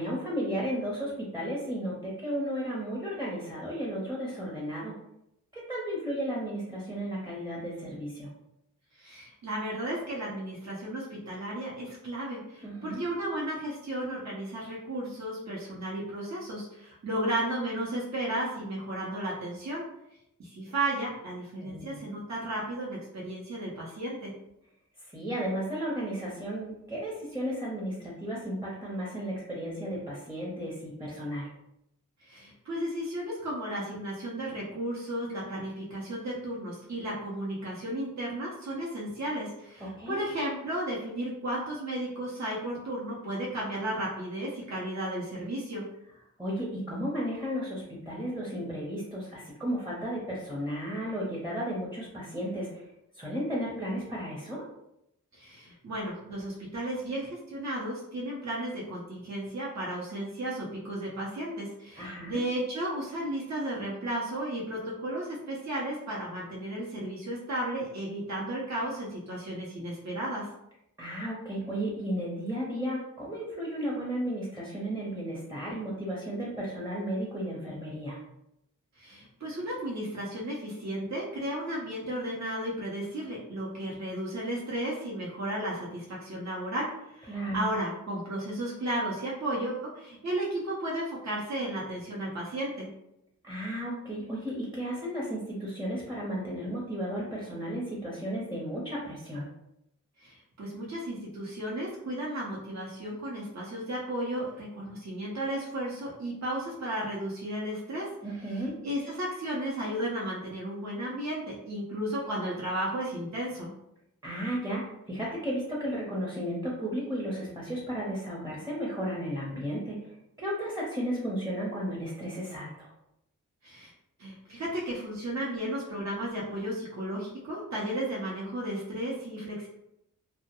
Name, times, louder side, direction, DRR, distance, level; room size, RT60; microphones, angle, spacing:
voice 1, 0.0-4.9 5.7-8.3 12.6-13.0 21.6-22.1 25.1-31.5 39.8-40.2 46.4-52.9 53.2-54.6 62.0-62.4 71.0-78.2 87.3-87.7 93.4-99.5 108.2-108.7 114.2-120.0 120.4-122.9, equal, 10° right, -5 dB, 0.7 m, -34 dB
voice 2, 8.9-19.8 20.4-24.3 32.2-45.8 55.3-70.5 79.0-92.9 100.2-108.1 108.4-113.7 123.6-123.9 124.2-129.7, right 1 dB, 55° right, -5 dB, 0.7 m, -34 dB
2.2 x 2.1 x 2.9 m, 0.82 s
cardioid pair, 55°, 33 cm